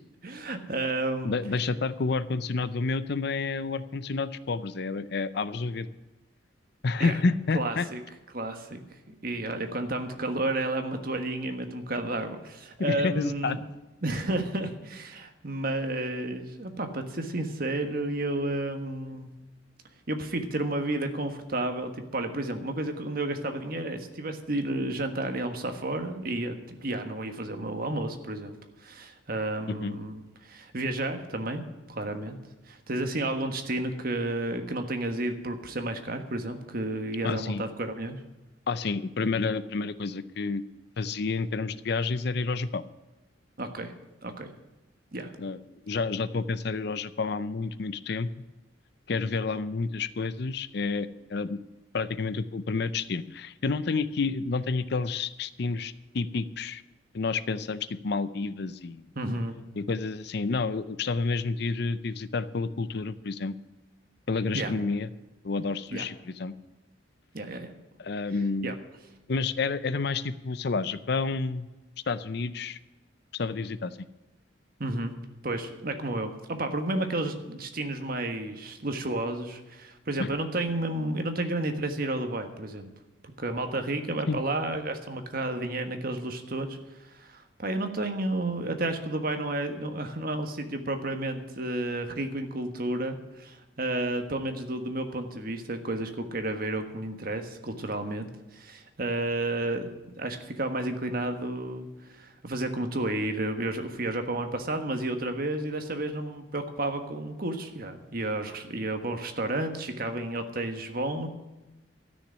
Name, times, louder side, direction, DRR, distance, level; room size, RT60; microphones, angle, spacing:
voice 1, 0.2-1.4 7.0-7.2 7.5-8.0 8.3-8.8 9.1-13.6 14.0-19.3 20.1-32.4 32.7-38.2 43.6-43.9 44.2-44.5 45.1-45.3 59.1-59.6 64.5-64.7 65.9-66.0 67.3-67.7 68.6-68.7 74.8-75.1 75.4-82.9 83.2-99.9 100.2-101.9 102.1-111.3, right 2 dB, 50° right, 6 dB, 1.4 m, -31 dB
voice 2, 1.2-5.9 6.8-7.9 12.8-13.6 29.7-30.0 37.2-37.6 38.7-40.6 41.0-42.8 45.4-48.3 49.1-51.6 51.9-56.8 57.1-59.1 59.7-63.6 64.3-65.1 65.4-66.5 68.0-68.8 69.3-71.7 72.1-72.8 73.3-74.0 80.2-80.3 84.3-84.4, left 4 dB, 55° left, 15 dB, 0.6 m, -29 dB
13.0 x 6.5 x 9.7 m, 1.1 s
head